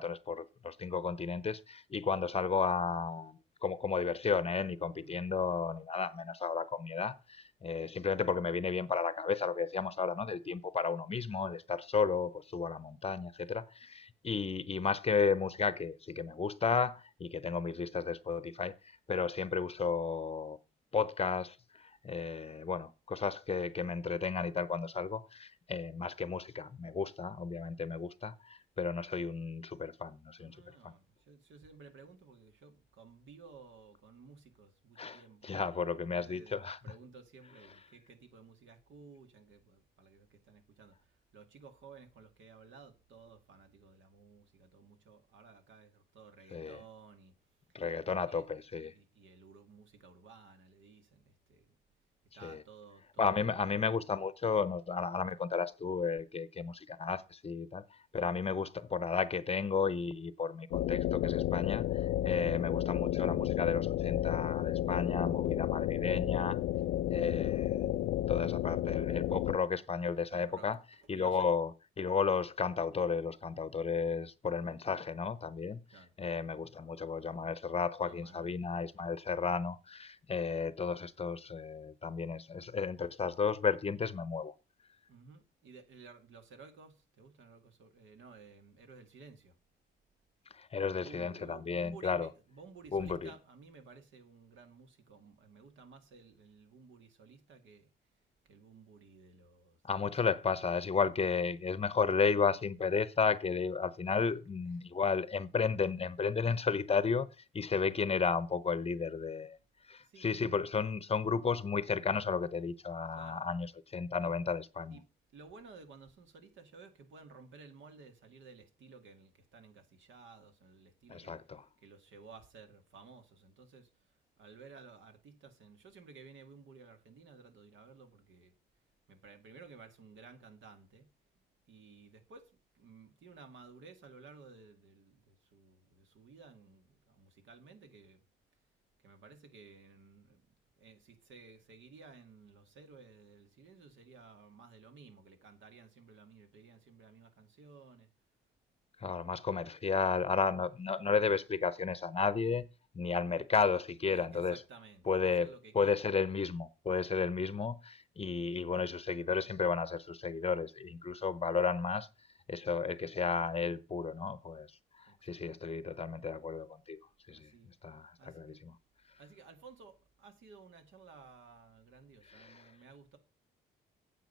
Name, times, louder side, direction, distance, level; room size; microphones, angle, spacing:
voice 1, 0.0-20.6 20.9-30.6 30.8-30.9 35.0-36.8 46.5-46.8 47.7-48.9 52.4-52.6 53.2-57.8 58.1-66.6 67.1-68.0 68.3-70.8 71.1-71.7 72.0-75.8 76.2-84.5 90.5-92.3 92.9-93.3 99.8-107.3 107.5-109.6 109.9-115.0 121.1-121.6 149.0-152.7 152.9-154.6 155.1-162.1 162.5-164.7 165.0-167.0 167.3-167.5 167.8-168.7 172.3-172.7, left 5 dB, 30° left, 0.8 m, -33 dB
voice 2, 30.4-35.5 36.0-47.3 48.3-48.5 48.8-51.8 52.3-53.5 68.4-68.6 70.1-70.7 71.0-71.5 75.9-76.1 78.0-78.6 85.1-89.6 91.0-97.9 98.5-100.3 104.1-104.3 110.0-110.4 113.1-113.4 114.2-114.3 114.9-115.0 115.3-121.4 121.8-123.9 124.4-128.5 129.1-131.1 131.7-138.2 139.0-140.4 140.8-148.1 154.1-156.0 165.1-165.7 167.3-167.7 168.2-168.6 169.2-173.2, right 4 dB, 75° right, 2.2 m, -56 dB
sound 1, 60.7-69.6, left 13 dB, 75° left, 0.5 m, -32 dB
9.2 x 8.0 x 5.4 m
cardioid pair, 90°, 20 cm